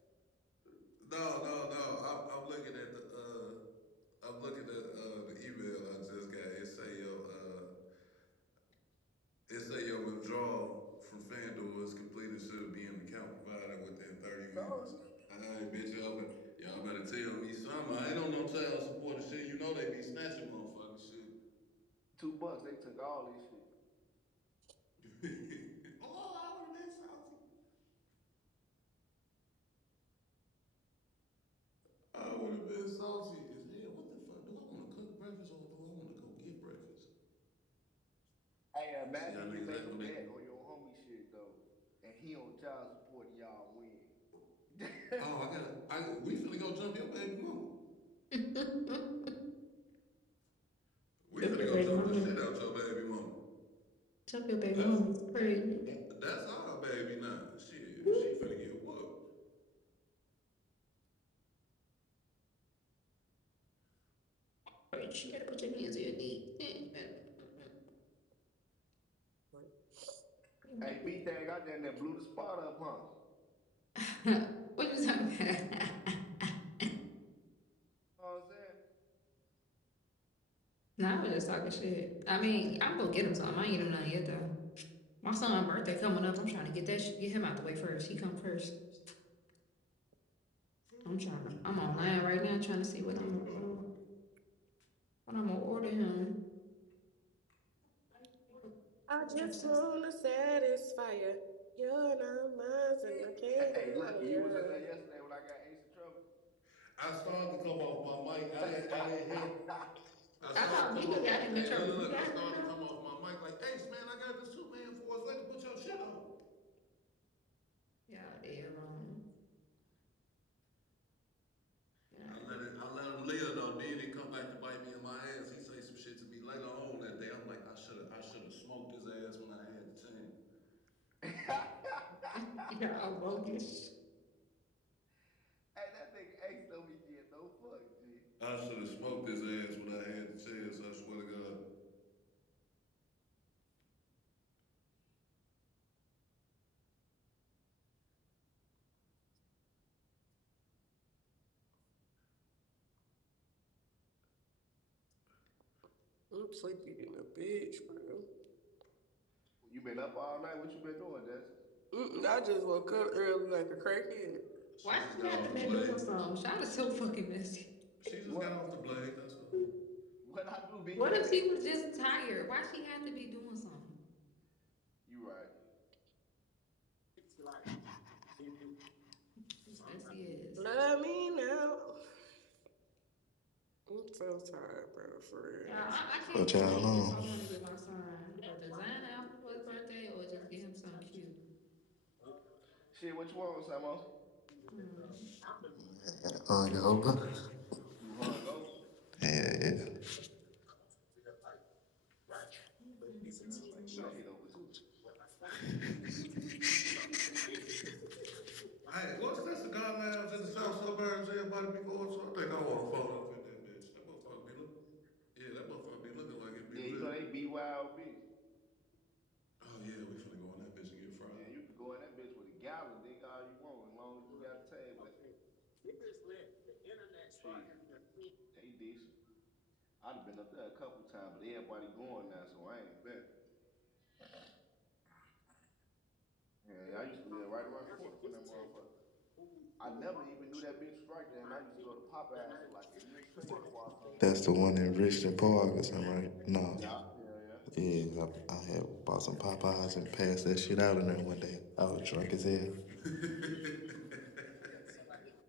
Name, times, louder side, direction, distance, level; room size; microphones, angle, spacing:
voice 1, 0.6-3.6 4.2-8.0 9.5-14.7 15.3-16.3 16.6-21.3 25.0-27.4 32.1-37.0 39.3-40.1 44.3-44.4 45.2-47.6 51.3-53.3 54.7-54.9 55.9-59.1 90.9-91.1 93.0-93.7 106.7-109.5 110.4-111.2 111.5-116.2 118.9-119.1 122.3-130.3 138.4-141.6 164.8-165.9 168.0-169.5 208.9-214.7 215.4-217.1 219.6-221.4 253.0-255.2, left 1 dB, 90° left, 1.0 m, -43 dB
voice 2, 14.5-15.3 22.2-23.7 38.7-41.5 42.0-44.0 44.7-45.3 70.8-73.1 78.2-78.7 103.1-106.2 108.3-109.9 131.2-133.4 135.1-138.2 159.6-161.6 162.9-163.3 164.1-164.2 168.3-168.6 170.2-171.4 175.1-175.5 192.6-194.1 196.7-197.1 198.0-198.7 203.4-204.8 207.4-208.0 216.7-218.2 221.3-225.1 227.3-227.7 228.5-229.1 230.0-233.2 234.1-234.6 235.1-235.6 236.6-238.9 239.8-244.3 246.8-247.7 250.4-250.7 253.2-253.6, left 1 dB, ahead, 0.5 m, -48 dB
voice 3, 48.3-49.0 51.4-52.3 54.3-55.9 58.0-58.3 64.9-67.7 70.6-70.9 73.9-74.5 74.8-76.5 76.8-76.9 81.0-84.5 85.2-88.7 91.0-93.8 95.3-96.3 98.1-98.7 99.2-99.7 110.5-112.9 116.0-116.1 118.1-119.2 122.1-122.6 132.8-133.9 164.8-167.7 169.5-169.7 171.0-173.9 179.7-180.6 185.7-191.3 194.7-195.3 202.8-204.0 206.0-207.6 208.2-208.7, left 2 dB, 40° left, 0.7 m, -38 dB
voice 4, 99.1-101.4 101.8-104.8 106.2-106.3 107.5-107.6 156.3-158.2 161.9-164.4 180.6-182.4 183.9-185.9, right 4 dB, 85° right, 0.4 m, -37 dB
voice 5, 177.4-178.7 179.8-180.1 186.3-187.6 188.4-189.6 190.3-190.5 190.9-191.0 192.2-192.4 194.8-197.8 198.1-198.4 199.2-200.3 201.3-201.6 202.3-202.7 203.0-203.3 203.6-204.1 205.0-205.1 205.4-207.9 208.5-209.0 210.5-210.6 224.3-224.5 225.2-225.3 225.8-226.5 226.8-228.3 236.9-237.0 238.2-238.7 239.4-239.7 241.8-241.9 243.5-243.7 244.0-246.8 247.7-252.7 255.1-255.2, left 6 dB, 75° left, 0.3 m, -36 dB
5.4 x 4.9 x 4.2 m
head